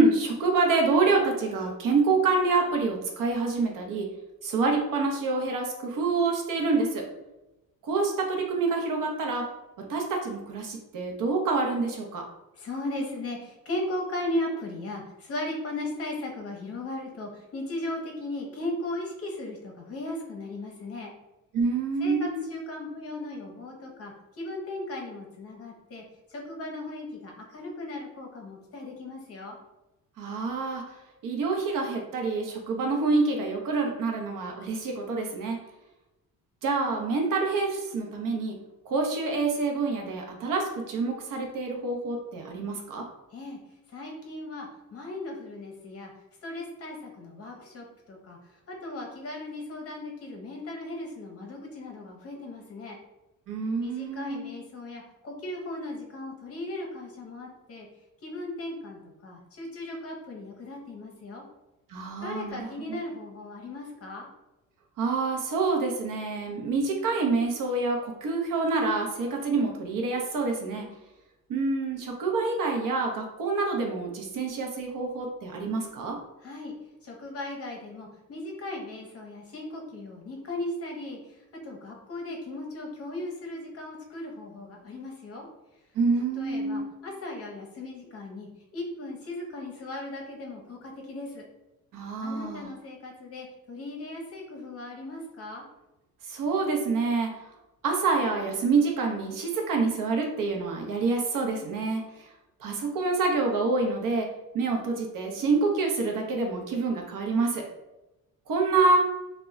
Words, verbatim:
職場で同僚たちが健康管理アプリを使い始めたり、座りっぱなしを減らす工夫をしているんです。こうした取り組みが広がったら、私たちの暮らしってどう変わるんでしょうか？そうですね。健康管理アプリや座りっぱなし対策が広がると、日常的に健康を意識する人が増えやすくなりますね。うー生ん。活習慣病の予防とか気分転換にもつながって、職場の雰囲気が明るくなる効果も期待できますよ。ああ、医療費が減ったり、職場の雰囲気が良くなるのは嬉しいことですね。じゃあ、メンタルヘルスのために公衆衛生分野で新しく注目されている方法ってありますか？ええ、最近はマインドフルネスやストレス対策のワークショップとか、あとは気軽に相談できるメンタルヘルスの窓口などが増えてますね。うー短いん。瞑想や呼吸法の時間を取り入れる会社もあって、気分転換とか集中力アップに役立っていますよ。ああ、誰か気にななるほど。る方法はありますか？ああ、そうですね。短い瞑想や呼吸法なら生活にも取り入れやすそうですね。うーん、職場以外や学校などでも実践しやすい方法ってありますか？はい、職場以外でも短い瞑想や深呼吸を日課にしたり、あと学校で気持ちを共有する時間を作る方法がありますよ。うー例えばん。朝や休み時間にいっぷん静かに座るだけでも効果的です。あなたのああ。生活で取り入れやすい工夫はありますか？そうですね。朝や休み時間に静かに座るっていうのはやりやすそうですね。パソコン作業が多いので、目を閉じて深呼吸するだけでも気分が変わります。こんな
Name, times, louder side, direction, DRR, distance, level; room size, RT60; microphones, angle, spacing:
voice 1, 0.0-4.1 4.4-7.0 7.8-9.4 9.8-12.2 21.5-22.5 30.2-30.8 31.2-35.6 36.6-38.6 38.9-43.1 53.5-54.5 61.9-62.7 65.0-70.9 71.5-76.2 85.9-86.9 91.9-92.7 96.3-97.3 97.8-102.0 102.6-104.3 104.5-107.6 108.5-109.0, right 3 dB, 60° right, 1 dB, 0.6 m, -27 dB
voice 2, 12.5-21.1 22.0-26.0 26.3-29.6 43.3-43.6 43.9-46.1 46.4-53.0 53.8-57.9 58.2-61.4 62.2-64.3 76.4-76.7 77.0-85.5 86.2-91.5 92.2-95.7, left 1 dB, 40° left, 1 dB, 0.6 m, -37 dB
2.1 x 2.0 x 3.5 m, 0.98 s
cardioid pair, 140°, 36 cm